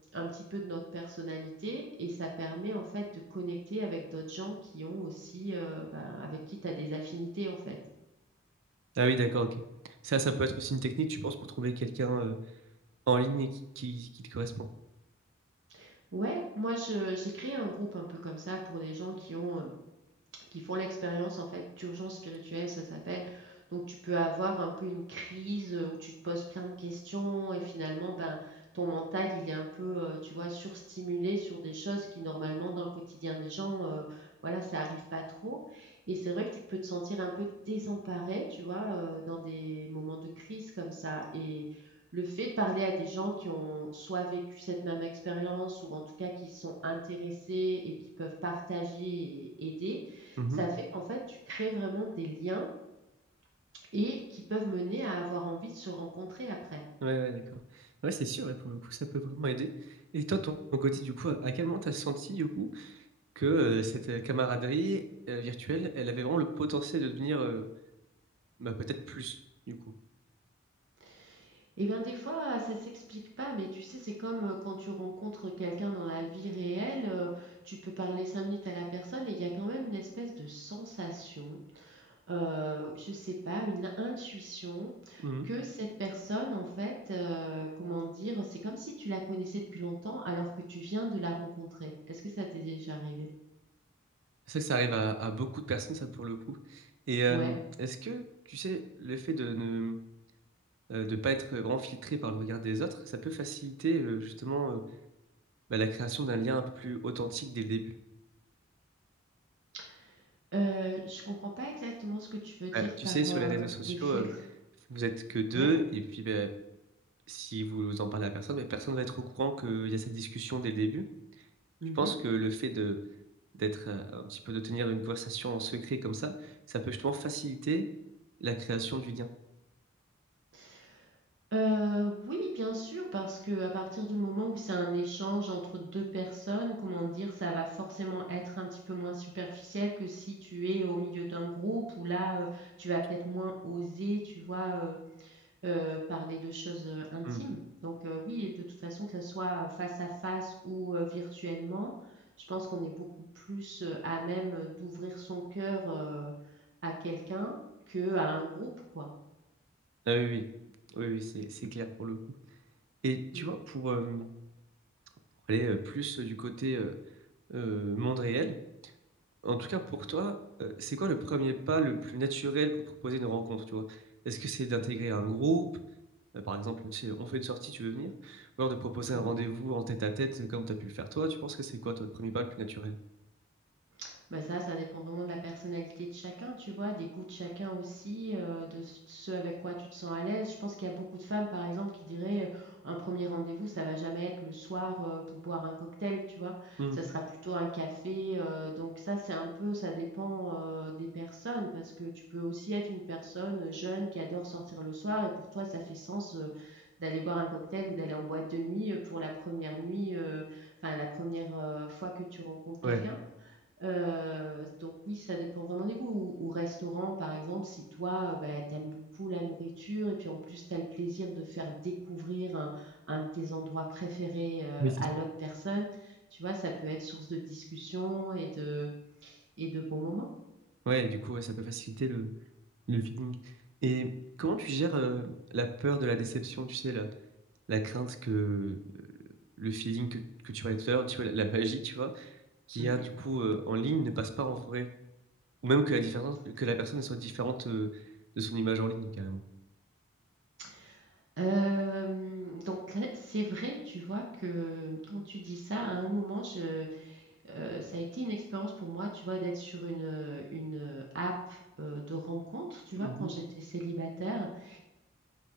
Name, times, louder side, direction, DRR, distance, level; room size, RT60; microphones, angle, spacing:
voice 1, 0.1-7.8 15.7-19.7 20.5-52.7 53.9-56.8 71.0-93.3 97.3-97.5 109.7-110.2 110.5-114.3 115.5-115.7 121.8-122.1 130.5-131.0 131.5-153.1 153.3-156.3 156.8-157.6 157.9-159.1 163.3-163.5 179.1-179.3 184.0-213.2 213.5-228.9 229.2-230.3 242.8-243.0 250.6-251.0 251.4-264.8, right 2 dB, 70° right, 1 dB, 0.8 m, -36 dB
voice 2, 9.0-9.6 10.0-12.4 13.1-13.5 13.8-14.7 50.4-50.6 57.0-63.0 63.4-67.7 68.6-69.4 69.7-69.8 85.2-85.5 94.5-100.0 100.9-104.8 105.7-107.9 112.7-114.3 114.9-116.5 117.3-121.1 122.0-123.0 123.5-127.9 128.4-129.3 147.2-147.4 160.1-160.4 160.9-162.2 163.0-164.3 165.5-166.9 167.5-168.5 169.4-172.7 173.0-175.7 176.3-183.0 196.8-197.0 212.8-213.0 224.8-224.9 230.9-232.3 232.9-233.5 233.8-234.1 234.4-237.1 237.7-239.1 239.6-242.4 242.7-244.9 245.6-248.0 248.4-249.4 263.0-263.3, right 3 dB, 90° right, 9 dB, 0.4 m, -32 dB
9.2 x 3.2 x 3.5 m, 0.92 s
head